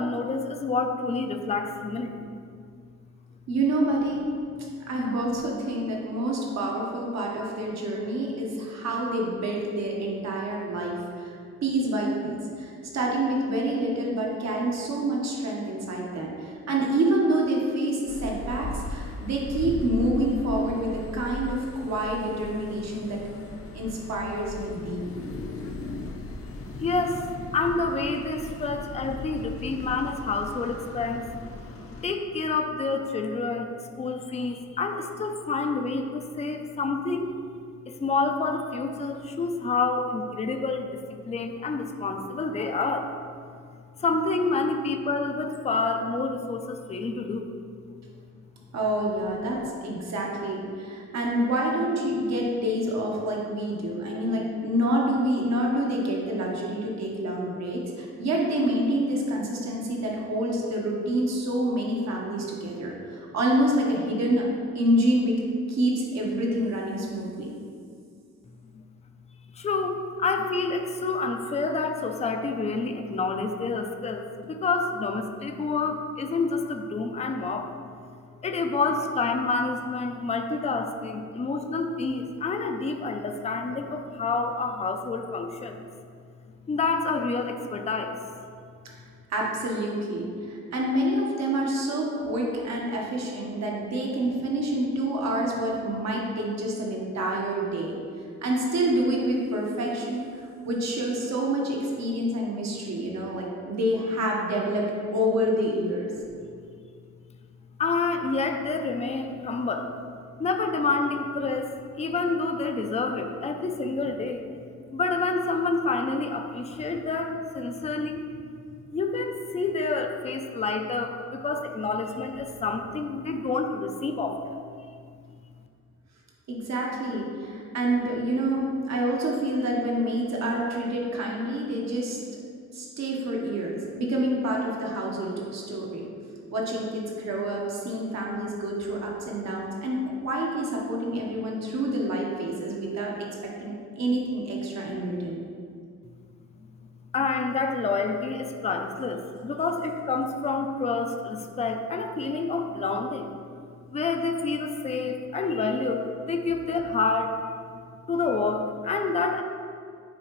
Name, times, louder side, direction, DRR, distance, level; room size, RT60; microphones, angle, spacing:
voice 1, 0.0-2.3 26.8-31.3 32.0-33.7 34.0-37.4 37.9-43.1 44.0-47.5 68.7-68.8 69.5-77.7 78.4-85.9 86.7-88.2 107.8-109.9 110.4-114.5 114.9-118.2 118.9-124.6 147.1-153.3 153.9-157.5 158.1-159.4, left 4 dB, 25° left, 5 dB, 0.5 m, -28 dB
voice 2, 3.5-4.2 4.9-11.3 11.6-23.2 23.7-25.3 48.7-64.5 64.7-65.3 65.7-67.5 89.3-97.9 98.4-104.9 105.1-106.1 126.5-132.2 132.7-136.1 136.5-143.1 143.6-145.4, right 1 dB, 65° right, -1 dB, 1.2 m, -27 dB
sound 1, 18.1-32.1, left 2 dB, 50° left, 0.8 m, -38 dB
10.0 x 4.8 x 3.1 m, 2.2 s
wide cardioid pair, 155°, 29 cm